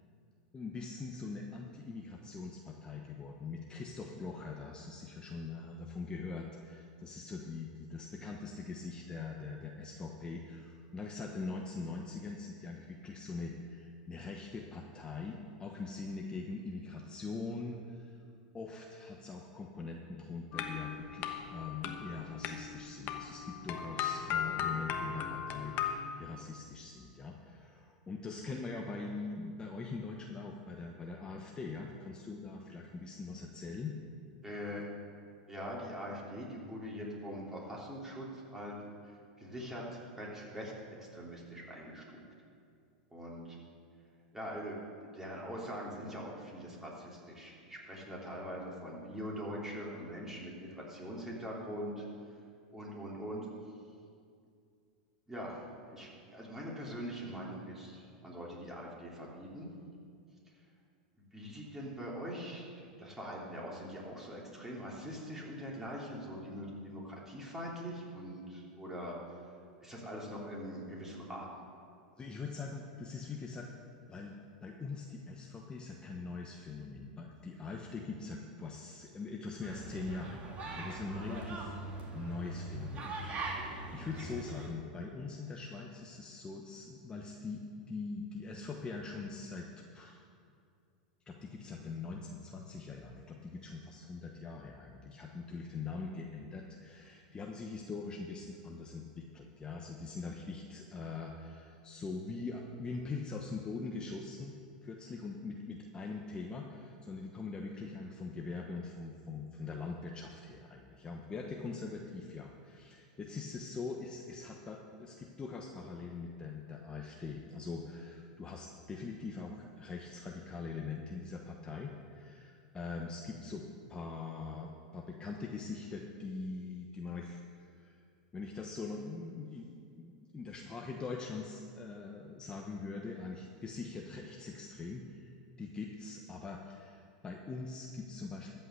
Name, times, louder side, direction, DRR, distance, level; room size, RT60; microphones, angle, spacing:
voice 1, 0.5-18.2 18.5-33.9 72.2-73.7 74.1-81.8 82.1-89.7 89.9-90.2 91.3-104.5 104.8-128.0 128.3-129.7 130.0-138.5, left 4 dB, 20° left, 1 dB, 1.1 m, -42 dB
sound 1, 20.5-26.0, left 8 dB, 45° left, 1.1 m, -37 dB
voice 2, 34.4-35.0 35.5-38.7 39.0-40.7 41.0-42.2 43.1-43.6 44.3-44.8 45.1-52.1 52.7-53.5 55.3-59.7 61.2-69.1 69.8-71.5, equal, 10° right, -4 dB, 3.5 m, -43 dB
sound 2, 79.6-84.7, right 2 dB, 35° right, 2.3 m, -41 dB
14.0 x 5.8 x 7.9 m, 2.3 s
hypercardioid pair, 100°, 4 cm